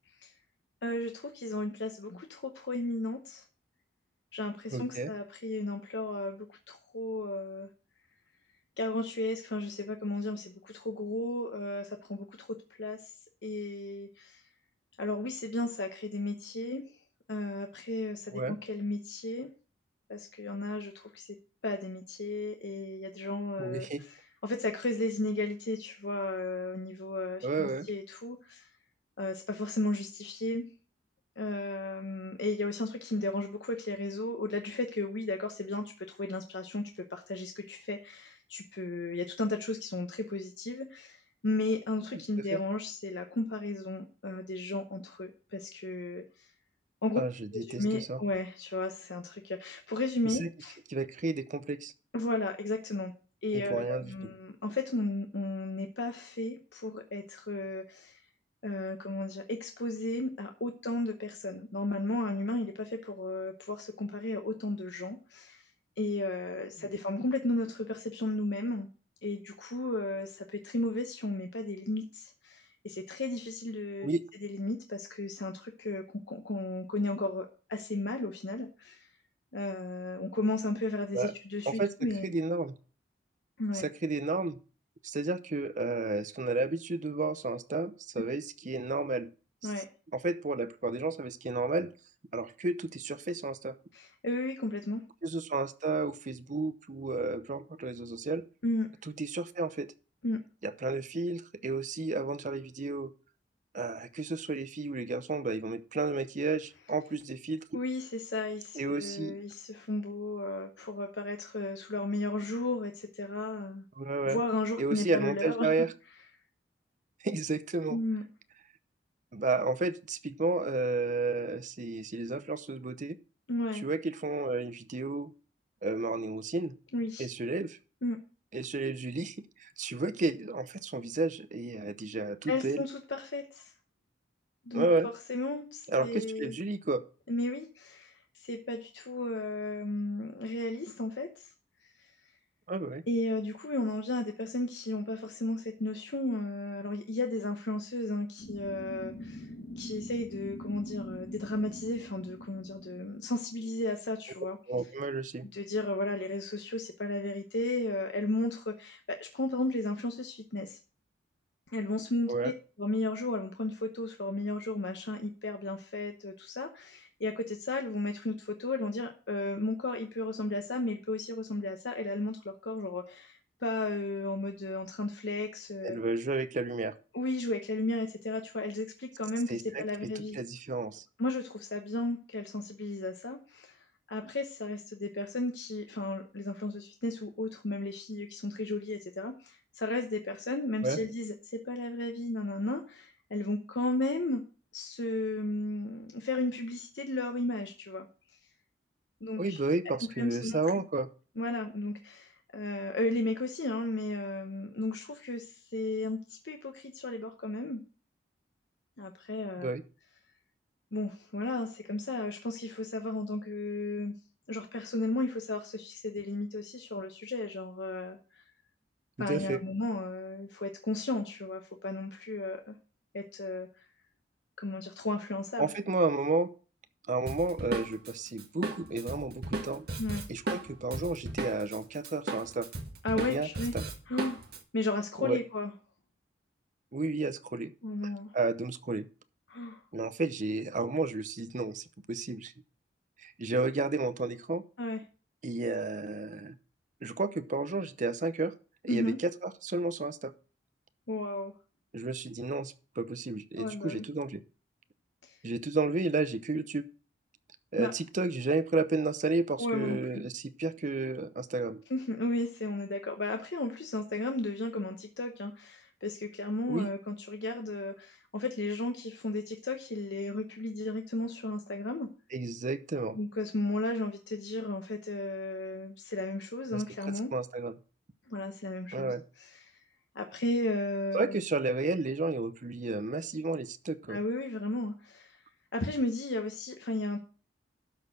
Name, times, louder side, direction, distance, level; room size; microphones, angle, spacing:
voice 1, 0.8-3.4 4.3-7.7 8.8-13.1 13.4-14.4 15.0-16.8 17.3-19.5 20.1-21.3 21.6-24.2 24.4-28.7 29.2-30.6 31.4-46.5 47.0-47.2 47.5-50.8 52.1-53.1 53.4-58.2 58.6-65.6 66.0-68.9 69.2-74.1 74.4-79.1 79.5-82.2 83.6-83.8 89.6-89.9 93.9-95.0 98.6-98.9 100.2-100.4 107.7-113.8 114.3-115.7 117.9-118.2 123.5-123.8 126.9-127.3 128.0-128.2 132.5-133.7 134.7-134.9 135.3-136.5 137.3-141.5 142.0-142.1 143.1-149.5 149.8-154.6 155.5-160.8 161.7-162.5 162.8-176.0 177.1-180.4 181.2-194.4 194.7-198.1 199.2-199.6 200.2-200.6 201.4-207.8 209.0-209.7 210.9-214.1 214.5-218.4 219.2-222.7 223.1-223.8 224.6-225.7 230.0-230.2 233.0-233.7 234.1-234.4 234.7-235.7 237.8-238.3 239.5-239.8 244.8-245.0 248.9-249.2 251.1-251.5 253.6-254.0 255.2-255.4 257.8-257.9 259.6-260.0 261.9-272.1 273.1-277.3 278.3-279.7 280.1-281.3 284.1-285.4 285.7-287.2, left 2 dB, 85° left, 0.9 m, -34 dB
voice 2, 4.7-5.1 18.3-18.5 23.6-24.0 27.4-27.9 42.5-42.6 47.2-48.2 50.2-50.5 50.9-51.9 53.5-54.1 74.0-74.2 81.1-81.3 81.7-81.9 82.2-82.7 83.7-84.6 85.0-89.3 89.6-89.7 90.1-91.9 92.3-93.8 95.2-98.4 99.2-99.9 100.6-103.1 103.7-107.6 108.7-109.4 114.0-114.4 114.8-115.9 117.2-118.0 119.3-123.2 123.8-125.3 125.8-126.8 127.2-127.8 128.5-132.8 134.7-135.1 135.9-137.0 142.7-143.0 154.7-155.5 162.3-162.5 175.8-176.9 179.5-179.8 180.4-181.0 190.8-191.0 199.4-201.1 209.6-209.8 219.3-219.6 225.6-226.5 227.1-229.9 230.3-232.7 233.2-233.5 233.7-233.8 235.2-235.4 236.9-237.7 238.3-239.1 239.9-242.5 243.2-244.6 245.4-246.5 247.0-248.5 248.8-250.3 251.9-254.4 255.4-256.9 257.7-261.8 266.7-266.9 272.3-273.2 276.7-276.8 277.3-277.7 278.9-279.2 281.1-284.2, right 3 dB, 45° right, 0.7 m, -32 dB
sound 1, 148.4-153.4, equal, 60° left, 1.0 m, -44 dB
Drum kit, 227.3-231.8 232.0-234.6, right 2 dB, 60° right, 1.7 m, -36 dB
12.5 x 4.4 x 6.4 m
head